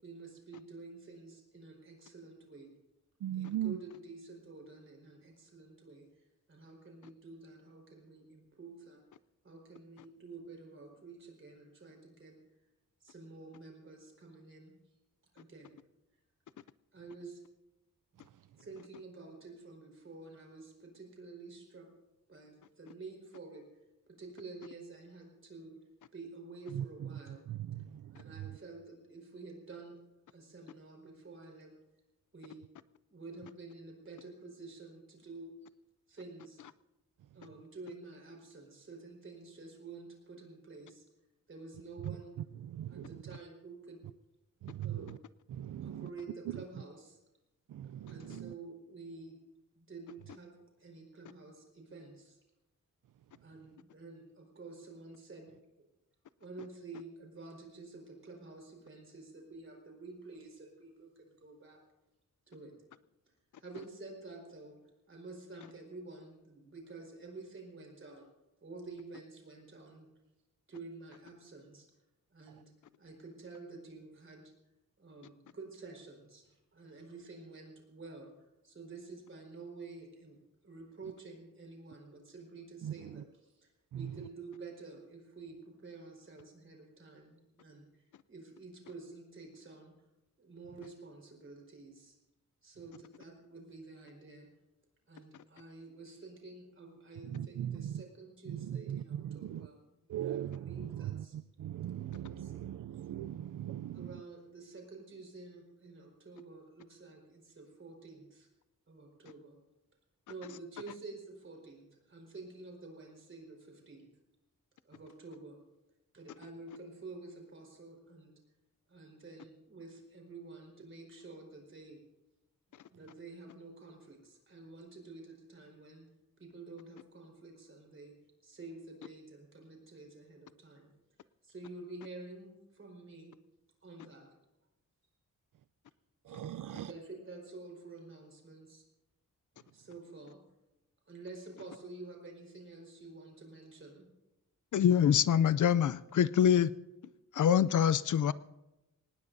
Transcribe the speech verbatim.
We must be doing things in an excellent way, mm-hmm. in good and decent order and in an excellent way. And how can we do that? How can we improve that? How can we do a bit of outreach again and try to get some more members coming in again? I was thinking about it from before, and I was particularly struck by the need for it, particularly as I had to be away for a while. And I felt that if we had done a seminar before I left, we would have been in a better position to do things um, during my absence. Certain things just weren't put in place. There was no one at the time who could uh, operate the clubhouse, and so we didn't have any clubhouse events. And then, of course, someone said one of the advantages of the clubhouse events is that we have the replays and people can go back to it. Having said that, though, I must thank everyone, because everything went on. All the events went on during my absence, and I could tell that you had um, good sessions and everything went well. So this is by no way reproaching anyone, but simply to say that we can do better if we prepare ourselves ahead of time, and if each person takes on more responsibilities. So that, that would be the idea. And I was thinking of, I think, the second Tuesday in October. I believe that's around the second Tuesday in October. Looks like it's the fourteenth of October. No, the Tuesday is the fourteenth. I'm thinking of the Wednesday, the fifteenth of October. But I will confer with Apostle and and then with everyone to make sure that they that they have no conflicts. I want to do it at a time when people don't have conflicts and they save the date and commit to it ahead of time. So you will be hearing from me on that. And I think that's all for announcements so far. Unless, Apostle, you have anything else you want to mention. Yes, Mama Jama, quickly, I want us to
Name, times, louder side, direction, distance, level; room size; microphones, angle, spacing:
voice 1, 0.0-2.7 3.3-9.0 9.4-12.3 13.0-14.7 15.3-15.8 16.9-17.4 18.6-21.9 22.3-23.6 24.1-25.7 26.1-27.5 28.1-30.0 30.3-31.7 32.3-32.6 33.1-35.5 36.1-36.6 37.3-41.0 41.5-42.3 42.9-44.0 44.8-45.2 45.8-47.2 48.1-49.4 49.7-50.5 50.8-52.4 53.4-55.5 55.8-55.9 56.4-61.8 62.5-62.7 63.6-64.8 65.1-68.3 68.6-70.1 70.7-71.9 72.3-72.6 73.0-74.4 75.0-78.3 78.6-80.4 80.6-89.9 90.4-92.2 92.6-94.5 95.1-99.8 100.2-101.3 102.1-102.7 103.9-108.5 108.9-109.6 110.3-114.1 114.8-115.6 116.1-118.3 118.9-122.0 122.9-126.1 126.4-128.1 128.4-130.9 131.4-133.3 133.8-134.3 136.3-138.8 139.7-140.4 141.1-144.0, right 3 dB, 40° right, 4.6 m, -50 dB
voice 2, 3.2-3.7 27.8-27.9 42.8-43.0 44.8-44.9 45.6-46.0 47.7-48.1 82.8-82.9 97.3-97.9 98.7-99.6 100.1-101.1 101.6-104.0 136.3-136.9, right 11 dB, 75° right, 0.5 m, -38 dB
voice 3, 144.7-146.7 147.3-148.3, left 9 dB, 65° left, 0.5 m, -25 dB
25.0 x 19.5 x 2.7 m
wide cardioid pair, 175°, 32 cm